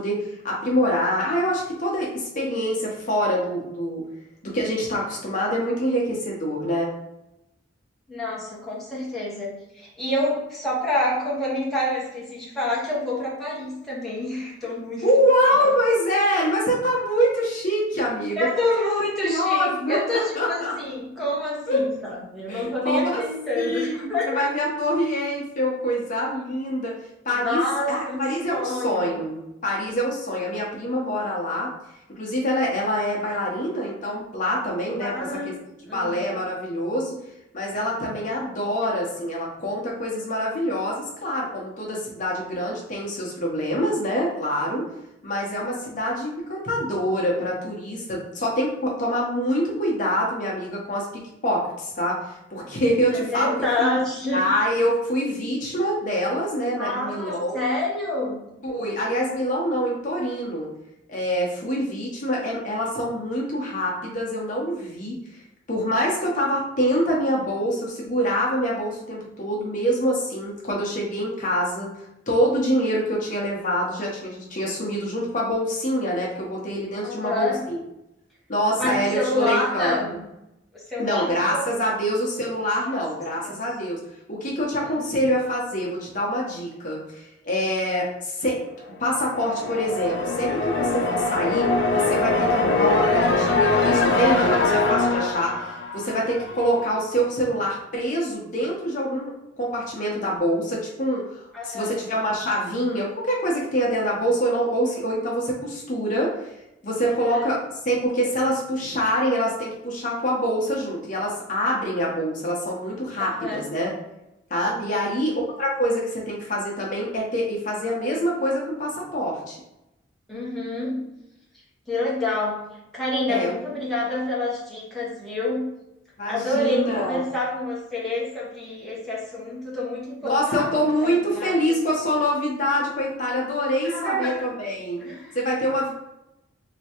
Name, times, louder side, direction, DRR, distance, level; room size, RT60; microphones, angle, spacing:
voice 1, 0.0-4.0 4.4-6.9 15.0-20.7 21.7-21.8 22.5-23.2 23.6-26.9 27.2-31.7 32.2-35.4 35.9-37.1 37.5-44.8 45.2-52.2 52.5-53.9 54.3-57.6 58.6-60.7 61.1-65.2 65.7-71.9 72.3-77.8 78.5-80.0 81.0-84.0 84.3-88.6 89.0-95.5 95.9-99.3 99.6-106.3 106.8-113.9 114.5-119.6 123.3-123.6 126.2-127.2 130.3-135.0 135.3-135.9, equal, 45° left, -3 dB, 0.9 m, -25 dB
voice 2, 8.1-15.1 15.5-15.7 18.4-24.5 27.3-28.2 28.5-29.1 35.0-35.6 35.9-36.3 53.1-54.4 56.8-58.4 77.0-77.7 78.8-80.2 80.7-81.7 82.8-83.0 83.3-83.6 84.8-85.2 101.5-102.0 107.0-107.5 113.2-113.7 114.6-115.1 120.3-121.1 121.9-125.7 126.3-131.8 133.8-134.5 135.0-135.4, left 1 dB, ahead, -7 dB, 1.0 m, -28 dB
sound 1, 89.0-96.8, left 3 dB, 70° left, 0.5 m, -22 dB
3.2 x 3.0 x 3.0 m, 0.88 s
head